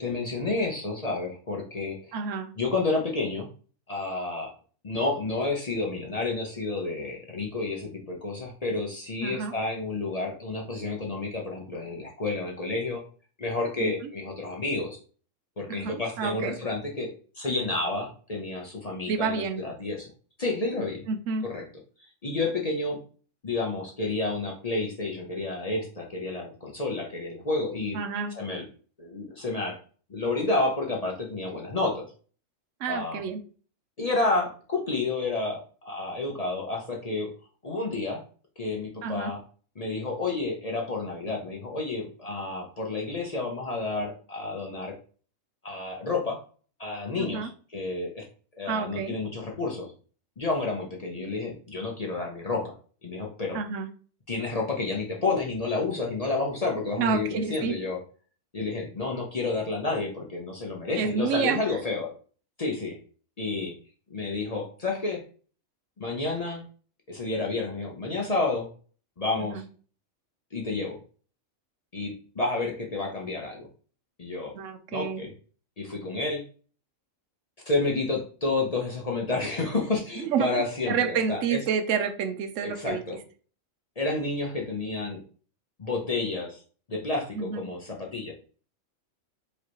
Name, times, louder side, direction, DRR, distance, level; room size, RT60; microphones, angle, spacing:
voice 1, 0.0-2.2 2.6-3.5 3.9-4.5 4.8-13.0 13.4-15.0 15.6-20.1 20.4-21.1 21.4-21.6 22.0-23.0 23.4-28.0 28.3-28.6 29.0-29.8 30.1-32.1 32.9-33.2 34.0-37.3 37.6-38.2 38.6-39.4 39.8-45.0 45.6-46.4 46.8-48.3 48.6-49.9 50.4-52.7 53.0-53.6 54.3-58.0 58.5-62.1 62.6-63.0 63.4-63.7 64.1-65.2 66.0-66.6 67.1-68.7 69.2-69.6 70.5-71.0 71.9-73.7 74.2-74.5 74.9-75.3 75.8-76.4 77.7-81.6 82.6-83.2 84.0-85.2 85.8-86.6 86.9-88.3, left 3 dB, 40° left, 0 dB, 0.6 m, -30 dB
voice 2, 2.1-2.5 9.2-9.5 13.8-13.9 15.7-16.6 19.1-19.6 21.1-21.4 27.9-28.3 32.8-33.4 39.0-39.3 47.2-47.5 48.7-49.2 53.5-53.9 57.0-57.8 61.0-61.6 69.4-69.6 74.5-75.2 80.2-80.5 80.9-83.0 87.4-87.7, right 6 dB, 70° right, 7 dB, 0.9 m, -29 dB
4.8 x 3.1 x 2.9 m, 0.40 s
omnidirectional pair, 1.4 m